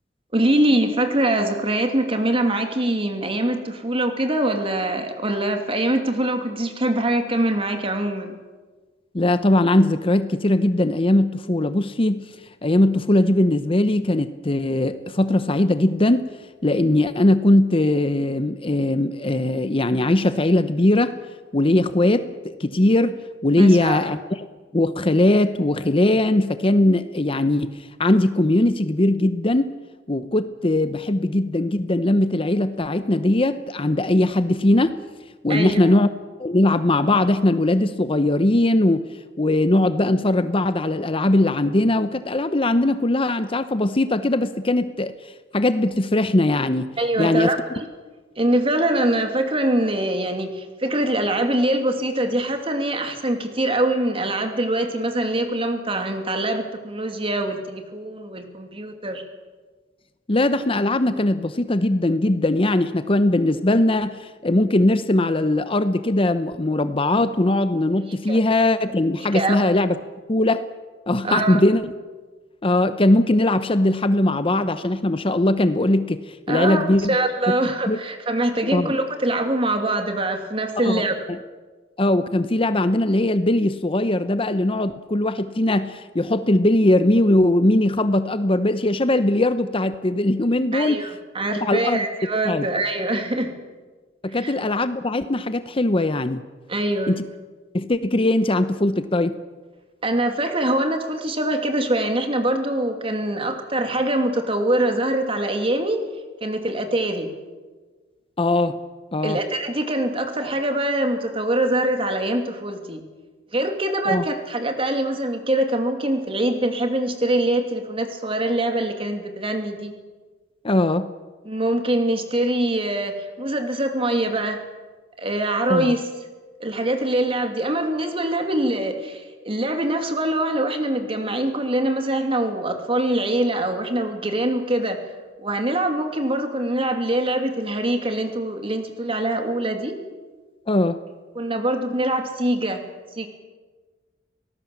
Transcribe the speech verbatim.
قوليلي، فاكرة ذكريات مكملة معاكي من أيام الطفولة وكده، ولا ولا في أيام الطفولة ما كنتيش بتحبي حاجة تكمل معاكي عموما؟ لا طبعا عندي ذكريات كتيرة جدا أيام الطفولة. بصي، أيام الطفولة دي بالنسبة لي كانت آه، فترة سعيدة جدا، لأني أنا كنت آم، آم، آه، يعني عايشة في عيلة كبيرة، وليا إخوات كتير، ما وليا شاء الله. عمات وخالات وخلان، فكان يعني عندي كوميونتي كبير جدا. وكنت بحب جدا جدا لمة العيلة بتاعتنا ديت عند أي حد فينا، وإن إحنا أيوة. نقعد نلعب مع بعض احنا الولاد الصغيرين و... ونقعد بقى نفرج بعض على الالعاب اللي عندنا. وكانت الالعاب اللي عندنا كلها انت عارفه بسيطه كده، بس كانت حاجات بتفرحنا يعني. أيوة، يعني تعرفي أفتكر إن فعلا أنا فاكرة إن يعني فكرة الألعاب اللي هي البسيطة دي، حاسة إن هي أحسن كتير قوي من ألعاب دلوقتي، مثلا اللي هي كلها متع- متعلقة بالتكنولوجيا والتليفون والكمبيوتر. لا، ده احنا العابنا كانت بسيطه جدا جدا. يعني احنا كان بالنسبه لنا ممكن نرسم على الارض كده مربعات ونقعد ننط فيها. كان حاجه اسمها قوي. لعبه كولا اه. عندنا. اه، كان ممكن نلعب شد الحبل مع بعض، عشان احنا ما شاء الله كان بقول لك العيله اه، ما كبيره. شاء الله. فمحتاجين اه كلكم تلعبوا مع بعض بقى في نفس اه اللعبة. اه وكان في لعبه عندنا اللي هي البلي الصغير ده، بقى اللي نقعد كل واحد فينا يحط البلي يرميه، ومين يخبط اكبر بلي. هي شبه البلياردو بتاعت اليومين دول، ايوه، بس على الارض عارفاها دي برضه، بتاعي. ايوه. فكانت الالعاب بتاعتنا حاجات حلوه يعني. ايوه. انت تفتكري ايه انت عن طفولتك طيب؟ انا فاكره، هو انا طفولتي شبه كده شويه، يعني احنا برضو كان اكتر حاجه متطوره ظهرت على ايامي كانت الاتاري. اه اه الاتاري دي كانت اكتر حاجه بقى متطوره ظهرت على ايام طفولتي. غير كده بقى اه كانت حاجات اقل مثلا من كده، كان ممكن في العيد بنحب نشتري اللي هي التليفونات الصغيره، اللعبه اللي كانت بتغني دي. اه ممكن نشتري آه، مسدسات ميه بقى، آه، اه عرايس، الحاجات اللي هي اللعب دي. اما بالنسبه للعب ال- اللعب نفسه بقى، اللي هو لو احنا متجمعين كلنا، مثلا احنا واطفال العيله او احنا والجيران وكده، وهنلعب، ممكن برضو كنا نلعب اللي هي لعبه الهريكه اللي انتوا اللي انت بتقولي عليها اولى دي. اه كنا برضو بنلعب سيجا سيجا.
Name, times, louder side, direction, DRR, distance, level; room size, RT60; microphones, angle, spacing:
voice 1, 0.3-8.4 23.6-24.0 35.5-35.9 47.0-47.9 48.4-59.2 68.3-68.4 69.3-69.6 71.2-71.6 76.5-81.1 90.7-93.5 94.3-94.5 96.7-97.2 100.0-106.0 106.4-107.3 109.2-113.0 113.5-119.9 121.4-124.6 125.2-126.0 126.6-135.0 135.4-140.0 141.3-142.8 143.1-143.3, right 1 dB, 30° right, 5 dB, 2.7 m, -23 dB
voice 2, 9.1-12.2 12.6-16.3 16.6-21.2 21.5-24.2 24.7-29.8 30.1-35.0 35.4-36.1 36.4-39.1 39.4-45.1 45.5-46.9 47.2-47.5 60.3-70.0 70.3-70.7 71.1-71.8 72.6-77.2 77.9-78.0 78.7-78.9 80.8-81.4 82.0-91.1 91.6-92.0 92.5-92.7 94.2-96.4 97.1-97.2 97.7-99.3 108.4-108.8 109.1-109.4 114.1-114.2 120.6-121.1 125.7-125.9 140.7-141.0, left 1 dB, 30° left, 12 dB, 0.8 m, -20 dB
24.5 x 19.0 x 7.3 m, 1.3 s
head